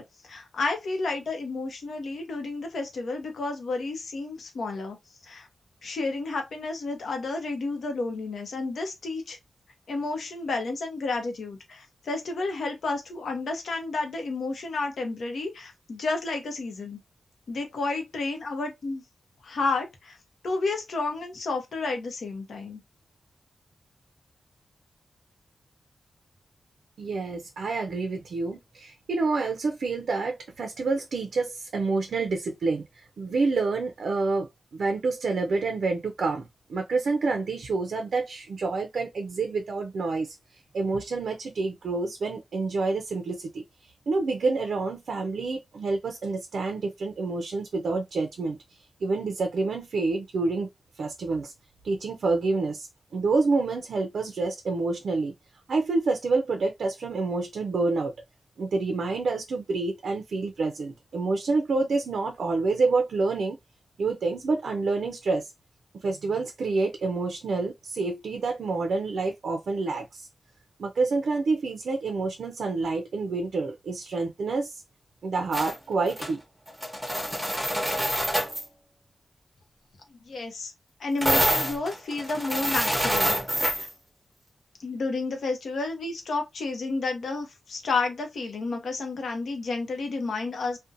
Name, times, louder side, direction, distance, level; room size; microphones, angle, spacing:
voice 1, 0.0-5.0 5.2-5.5 5.8-9.4 9.9-17.0 17.5-19.0 19.4-20.2 20.4-22.8 80.1-80.7 81.0-83.4 83.7-83.9 84.8-90.8, left 3 dB, 80° left, 0.7 m, -31 dB
voice 2, 27.0-40.4 40.7-48.6 49.0-50.7 51.0-51.5 51.8-55.3 55.7-58.1 58.6-63.6 64.0-65.5 66.0-70.3 70.8-74.8 75.2-76.4, right 3 dB, 80° right, 0.4 m, -28 dB
sound 1, 75.5-75.8 76.1-76.3 76.7-78.7 81.2-83.9, equal, ahead, 0.7 m, -26 dB
2.5 x 2.1 x 2.6 m
wide cardioid pair, 115°, 0 cm